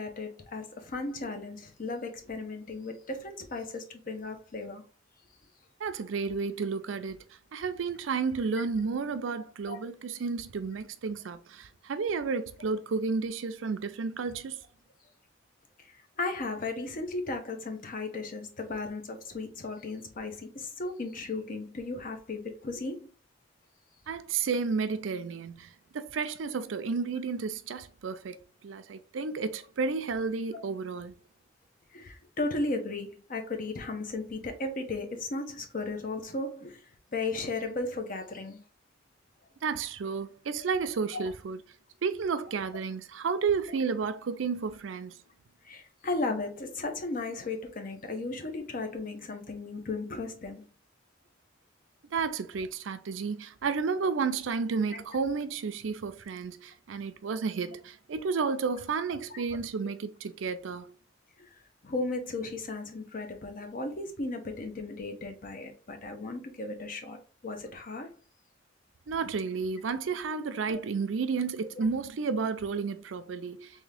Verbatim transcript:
at it as a fun challenge, love experimenting with different spices to bring out flavor. That's a great way to look at it. I have been trying to learn more about global cuisines to mix things up. Have you ever explored cooking dishes from different cultures? I have. I recently tackled some Thai dishes. The balance of sweet, salty, and spicy is so intriguing. Do you have favorite cuisine? I'd say Mediterranean. The freshness of the ingredients is just perfect. Plus, I think it's pretty healthy overall. Totally agree. I could eat hummus and pita every day. It's not just good, it's also very shareable for gathering. That's true. It's like a social food. Speaking of gatherings, how do you feel about cooking for friends? I love it. It's such a nice way to connect. I usually try to make something new to impress them. That's a great strategy. I remember once trying to make homemade sushi for friends and it was a hit. It was also a fun experience to make it together. Homemade sushi sounds incredible. I've always been a bit intimidated by it, but I want to give it a shot. Was it hard? Not really. Once you have the right ingredients, it's mostly about rolling it properly.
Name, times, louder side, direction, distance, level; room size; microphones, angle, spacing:
voice 1, 0.0-4.8 9.7-9.8 15.8-15.9 16.2-23.1 30.5-30.6 31.9-36.8 37.1-38.6 40.5-40.7 41.1-41.2 45.6-50.6 54.9-55.1 61.4-61.5 61.8-67.2 67.4-68.1 70.7-70.8 71.8-71.9, left 3 dB, 45° left, 0.7 m, -35 dB
voice 2, 5.8-7.2 7.5-14.6 24.1-28.4 28.6-31.1 39.6-41.6 42.0-45.1 52.1-60.9 69.1-73.7, right 5 dB, 90° right, 0.4 m, -32 dB
3.5 x 2.7 x 3.3 m
head